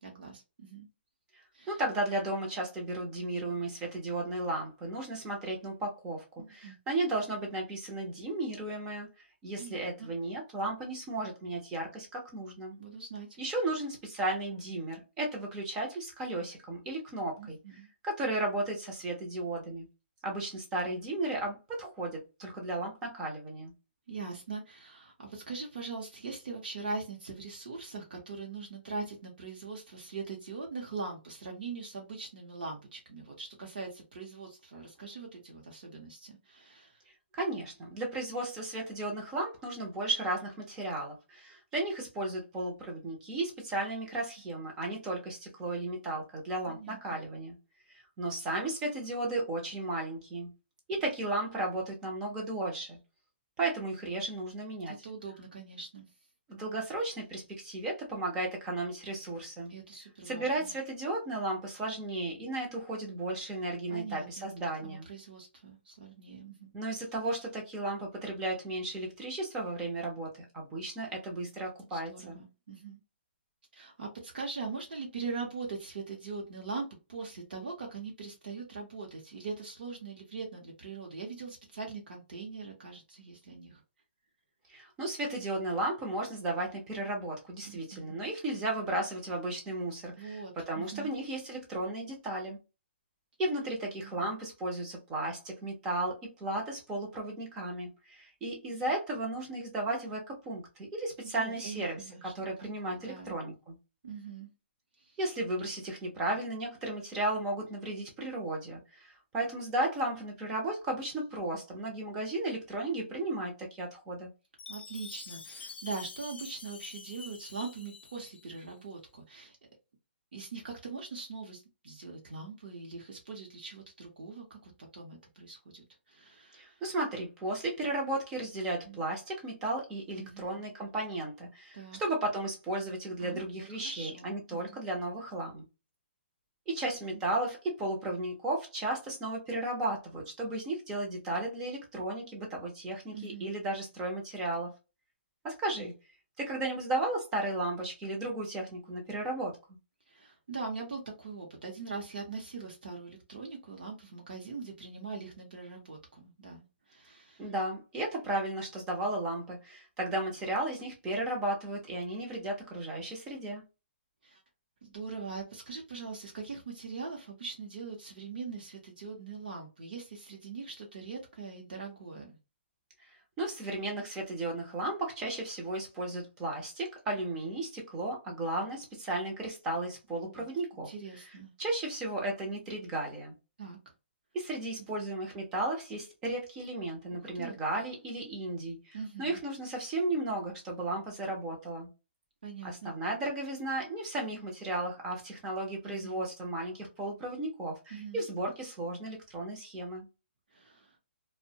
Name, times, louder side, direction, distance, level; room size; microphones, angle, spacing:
voice 1, 0.0-0.9 1.5-1.8 6.4-6.8 9.6-10.1 12.8-13.3 17.4-17.9 24.1-37.0 46.7-47.2 54.9-56.1 59.7-60.7 63.9-66.7 71.9-73.0 73.7-83.8 87.6-88.2 90.2-91.1 93.8-94.3 101.2-102.3 102.6-103.4 104.0-104.5 105.0-105.2 114.7-119.6 120.3-126.8 128.8-129.0 130.1-130.6 131.7-132.0 133.2-134.6 137.1-137.2 143.1-143.5 150.1-157.5 164.2-164.4 164.8-172.4 180.2-180.4 180.8-181.5 183.6-183.8 187.1-187.6 188.9-189.4 192.4-192.9 195.8-196.2 197.9-198.2 200.5-201.0, right 4 dB, 50° right, 0.7 m, -42 dB
voice 2, 1.7-9.1 9.4-12.8 13.4-17.6 18.0-19.9 20.2-23.7 37.3-47.6 47.9-50.5 50.9-53.0 53.6-54.9 56.5-59.7 60.3-65.1 66.7-72.4 84.7-92.6 93.4-103.8 105.2-114.3 126.5-135.6 136.7-144.7 145.4-145.9 146.4-149.6 157.4-163.6 173.4-180.9 181.6-183.3 184.3-191.9 192.6-200.0, right 2 dB, 10° right, 0.4 m, -34 dB
Chime, 114.6-118.7, left 4 dB, 65° left, 0.5 m, -47 dB
2.6 x 2.0 x 2.7 m
hypercardioid pair, 180°, 6 cm